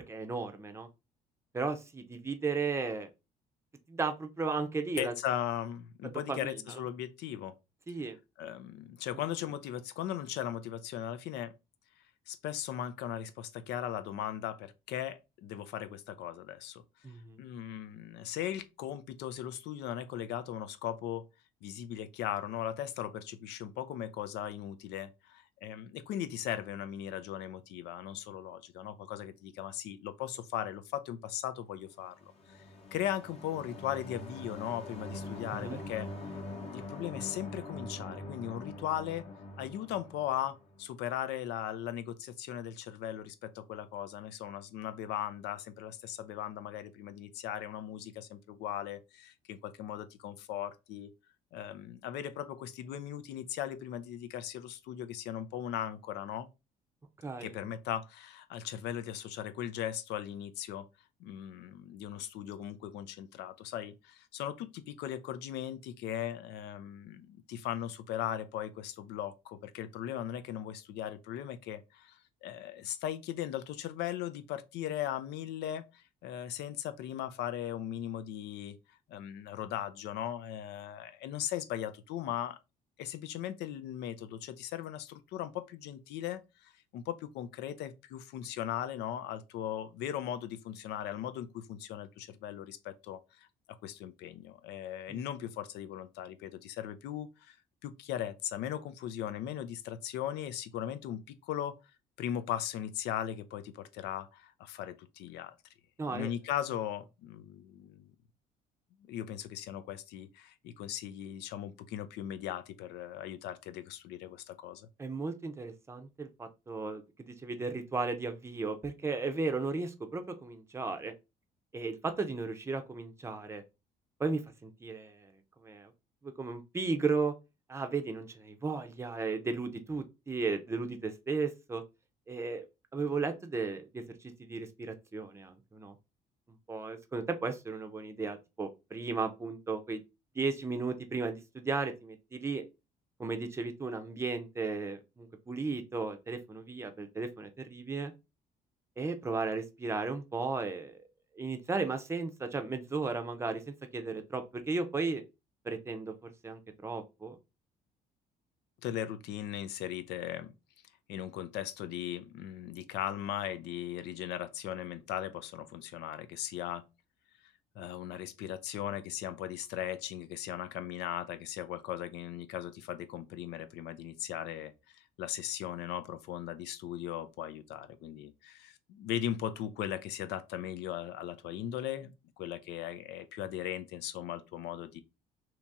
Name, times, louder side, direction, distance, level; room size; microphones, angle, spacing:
voice 1, 0.1-0.9 1.5-3.1 3.9-5.1 6.0-6.6 7.9-8.2 17.0-17.4 35.6-35.8 57.2-57.5 95.1-95.2 106.0-106.3 115.0-121.1 121.7-123.6 124.2-125.3 125.6-125.9 126.2-127.3 127.7-131.8 132.3-132.6 132.9-135.9 136.7-140.0 140.3-142.6 143.2-148.1 149.0-151.0 151.4-155.2 155.6-157.4, right 4 dB, 15° right, 0.6 m, -35 dB
voice 2, 5.0-7.5 8.4-11.5 12.3-16.8 17.4-21.3 21.6-32.6 32.9-36.1 36.5-39.3 39.6-51.1 51.5-56.5 57.4-60.9 61.2-78.8 79.1-82.6 83.0-97.6 97.8-101.7 102.2-105.6 106.1-108.1 109.1-114.9 158.8-160.5 161.1-166.8 167.8-185.0, left 11 dB, 80° left, 0.5 m, -38 dB
sound 1, 32.2-40.9, left 2 dB, 35° left, 0.9 m, -44 dB
2.9 x 2.7 x 3.4 m
cardioid pair, 110°, 17 cm